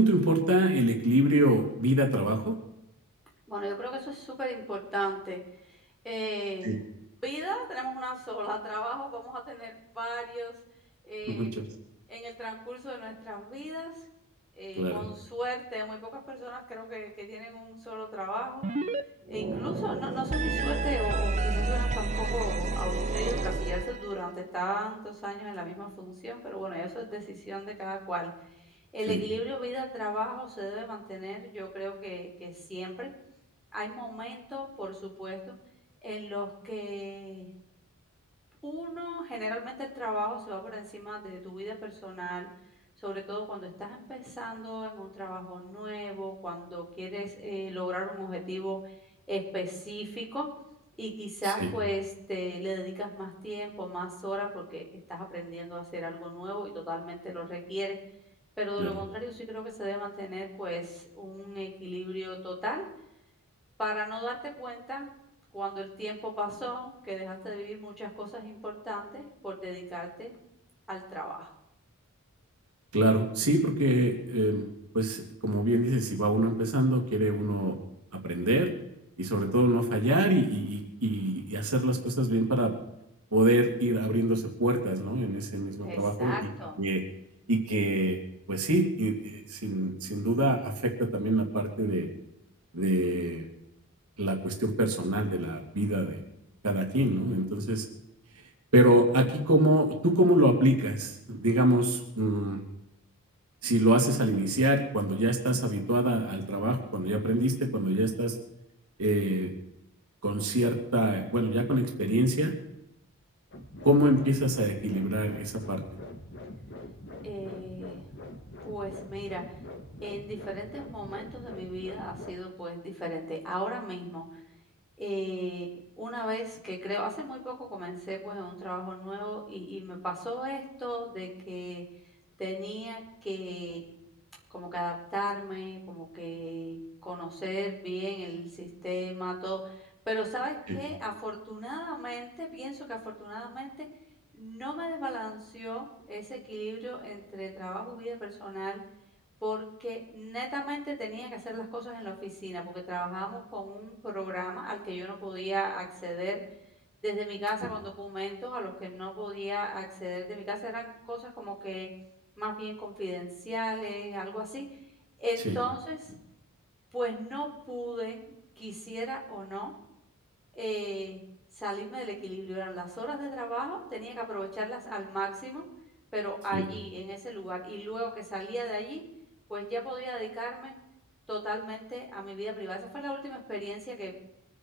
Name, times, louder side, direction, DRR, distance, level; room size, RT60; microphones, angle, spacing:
voice 1, 0.0-2.5 6.6-6.8 11.3-11.6 14.8-15.0 29.1-29.2 51.6-51.7 58.8-59.0 72.9-74.7 74.9-77.8 78.1-78.7 79.2-82.7 83.3-86.4 86.8-87.0 87.5-88.2 88.5-92.1 92.7-93.5 94.2-96.2 96.6-97.9 98.7-102.6 103.6-108.4 109.0-109.5 110.2-112.5 113.8-115.8 165.4-165.5 176.5-176.6, right 1 dB, 80° right, 3 dB, 2.8 m, -25 dB
voice 2, 3.5-5.4 6.0-6.8 7.2-10.5 11.0-11.8 12.1-13.9 14.6-18.6 19.3-28.3 28.9-33.1 33.7-35.5 36.0-37.5 38.6-42.5 43.0-48.9 49.3-50.5 51.0-54.8 55.1-58.0 58.6-62.8 63.8-65.1 65.5-70.3 70.9-71.6 85.8-86.8 117.2-117.9 118.6-119.4 120.0-124.4 125.0-131.8 132.4-134.0 134.5-143.9 144.3-148.8 149.4-156.4 157.0-161.9 162.4-164.6 165.2-166.2 166.9-169.7 170.5-171.2 171.6-175.6 176.1-179.0 179.5-180.8 181.3-184.1, equal, ahead, -2 dB, 4.5 m, -36 dB
sound 1, 18.6-19.0 19.3-24.2, right 3 dB, 30° right, 0.6 m, -30 dB
sound 2, 113.5-122.3, left 1 dB, 50° left, 2.3 m, -44 dB
24.0 x 10.0 x 4.7 m, 0.83 s
head